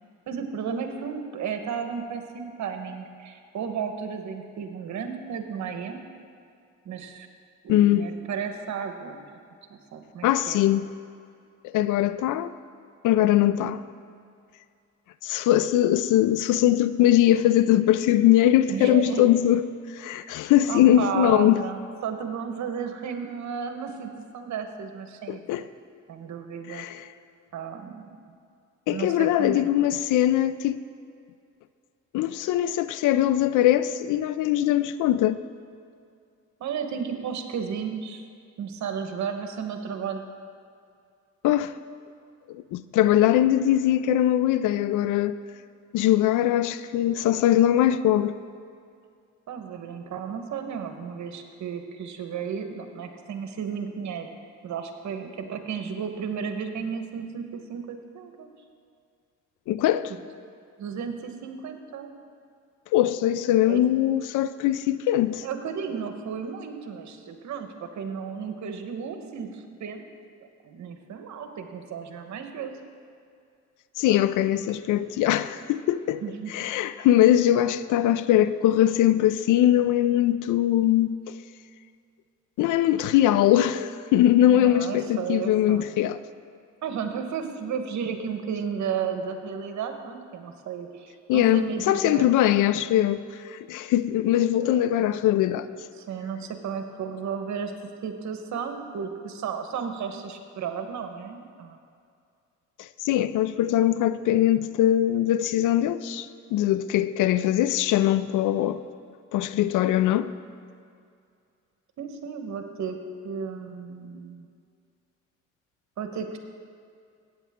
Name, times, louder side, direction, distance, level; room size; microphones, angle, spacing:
voice 1, 0.3-6.0 6.8-7.3 7.6-9.2 9.7-10.6 18.7-19.2 20.7-25.4 26.1-26.8 27.5-28.1 28.9-29.7 36.6-38.2 38.6-40.2 49.5-54.3 54.6-58.5 60.8-62.1 63.7-63.8 65.4-70.0 70.6-72.7 76.2-76.5 84.5-85.8 86.8-92.3 94.6-95.0 96.0-97.7 98.0-101.8 112.0-113.0 113.2-114.5 116.0-116.4, right 7 dB, 65° right, 1.2 m, -33 dB
voice 2, 7.7-8.1 10.2-10.9 11.7-12.5 13.0-13.8 15.2-19.6 19.9-21.6 25.3-25.7 26.7-27.0 28.9-30.8 32.1-35.4 41.4-41.7 42.5-45.4 45.9-48.4 59.7-60.1 62.9-65.4 74.0-76.2 76.5-81.4 82.6-86.2 91.3-95.7 102.8-108.8 109.3-110.3, left 12 dB, 85° left, 0.5 m, -21 dB
15.5 x 9.0 x 3.6 m
cardioid pair, 90°, 30 cm